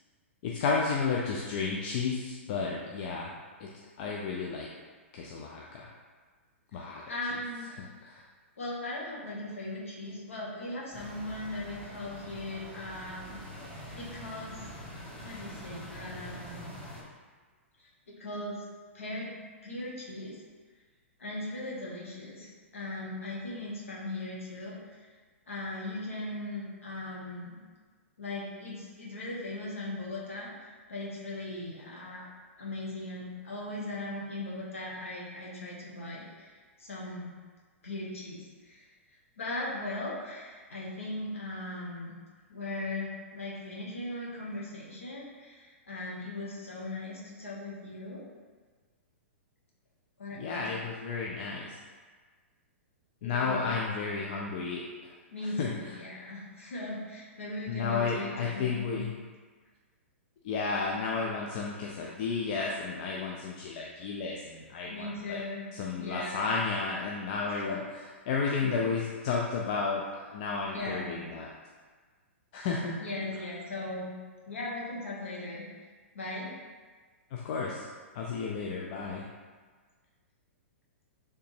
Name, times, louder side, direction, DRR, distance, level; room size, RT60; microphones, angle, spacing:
voice 1, 0.4-3.3 3.6-3.7 4.0-4.7 5.1-5.9 6.7-7.0 7.8-8.2 50.4-51.8 53.2-55.1 55.6-55.9 57.7-59.1 60.4-65.4 65.7-71.5 72.5-73.0 77.3-77.9 78.1-79.2, left 4 dB, 50° left, -2 dB, 0.4 m, -32 dB
voice 2, 6.7-7.7 8.6-13.4 13.9-14.6 15.2-16.7 18.1-18.6 18.9-19.3 19.6-20.4 21.2-25.1 25.5-27.6 28.2-32.3 32.6-37.4 37.8-38.9 39.4-42.1 42.5-48.3 50.2-50.8 53.2-53.7 55.3-59.0 64.8-65.6 66.0-66.5 67.4-67.8 68.6-68.8 70.7-71.1 73.0-74.1 74.5-75.6 76.1-76.5, left 2 dB, 80° left, -5 dB, 1.0 m, -38 dB
sound 1, 10.9-17.0, equal, 20° left, 1.1 m, -45 dB
3.3 x 2.8 x 3.2 m, 1.4 s
figure-of-eight pair, 110°, 7 cm